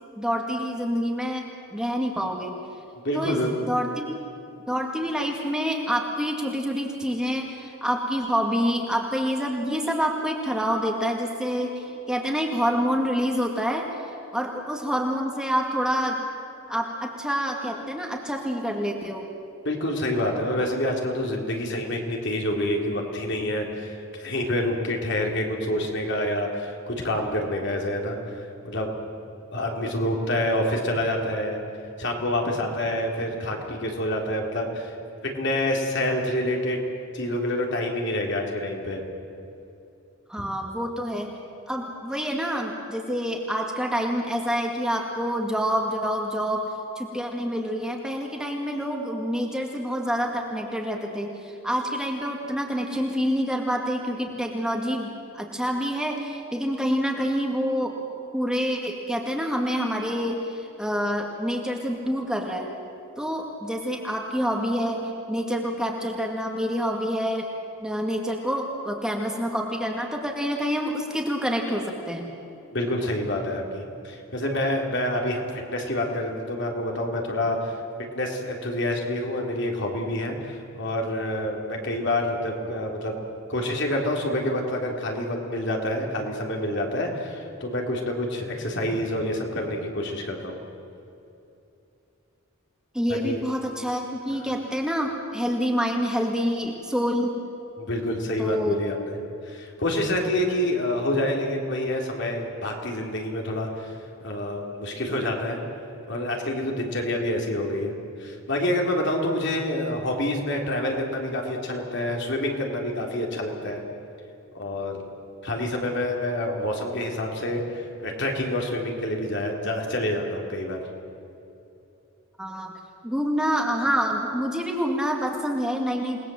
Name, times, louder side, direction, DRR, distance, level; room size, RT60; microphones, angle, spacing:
voice 1, 0.2-2.6 3.1-3.4 3.7-4.2 4.7-16.2 16.7-19.3 40.3-41.3 41.7-46.7 47.0-58.0 58.3-62.7 63.2-67.5 67.8-72.3 92.9-97.3 98.4-98.7 122.4-122.7 123.0-126.2, equal, 5° right, 0 dB, 2.2 m, -27 dB
voice 2, 3.0-3.5 19.6-28.9 29.5-31.6 32.0-34.9 35.2-36.8 37.1-39.0 40.4-40.5 72.7-77.8 78.1-83.2 83.5-90.6 93.1-93.4 97.8-99.1 99.4-104.0 104.2-105.6 106.1-113.8 114.5-114.9 115.4-120.8, left 1 dB, 55° left, 1 dB, 3.6 m, -27 dB
28.5 x 20.0 x 7.8 m, 2.8 s
head